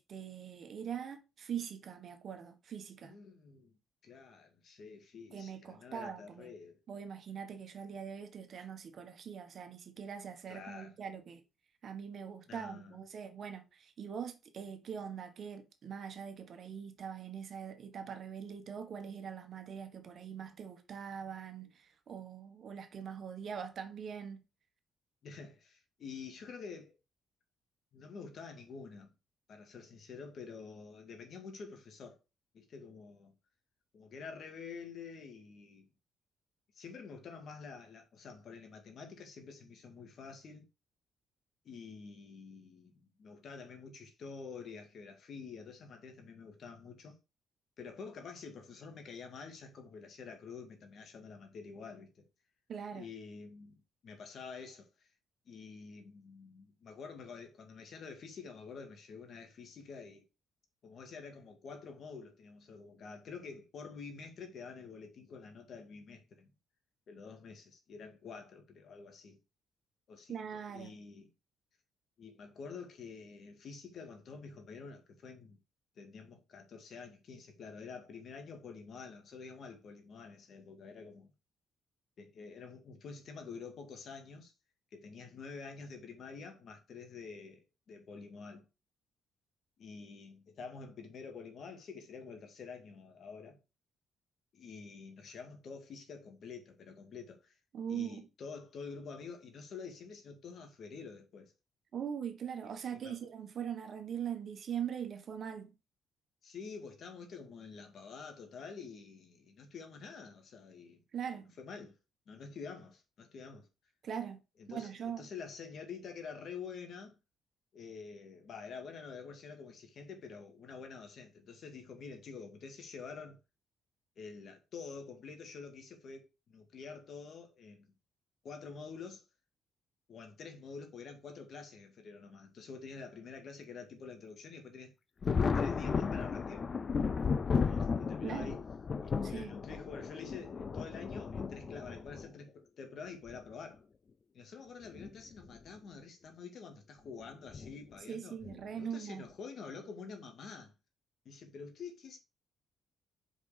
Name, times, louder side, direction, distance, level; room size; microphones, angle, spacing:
voice 1, 0.0-3.1 5.3-6.5 6.9-11.4 11.8-24.4 52.7-53.1 70.3-71.0 97.7-98.2 101.9-105.7 111.1-111.5 114.0-114.4 114.7-115.2 138.2-138.6 139.2-139.6 148.1-149.3, right 8 dB, 55° right, 1.4 m, -42 dB
voice 2, 3.0-3.8 4.0-6.8 10.5-10.9 12.5-13.0 25.2-26.9 27.9-29.1 29.5-32.2 32.5-33.3 33.9-35.9 36.7-40.7 41.6-47.2 47.8-52.2 52.9-53.8 54.0-54.9 55.5-60.2 60.8-66.5 67.1-69.4 70.1-71.3 72.2-75.6 76.0-81.3 82.2-84.5 84.9-88.7 89.8-93.6 94.5-97.5 97.9-101.5 102.9-103.2 106.4-111.0 111.6-111.9 112.3-113.7 114.6-117.1 117.7-123.4 124.2-127.9 128.4-129.2 130.1-134.9 135.5-136.7 137.5-138.6 139.0-143.8 144.3-148.4 148.8-150.7 151.3-152.2, left 5 dB, 60° left, 2.0 m, -48 dB
Thunder, 135.2-142.3 143.3-143.4 144.8-145.1 145.5-145.6 147.5-147.7 148.4-148.8, left 5 dB, 40° left, 0.5 m, -34 dB
5.2 x 5.1 x 5.1 m
cardioid pair, 90°, 0 cm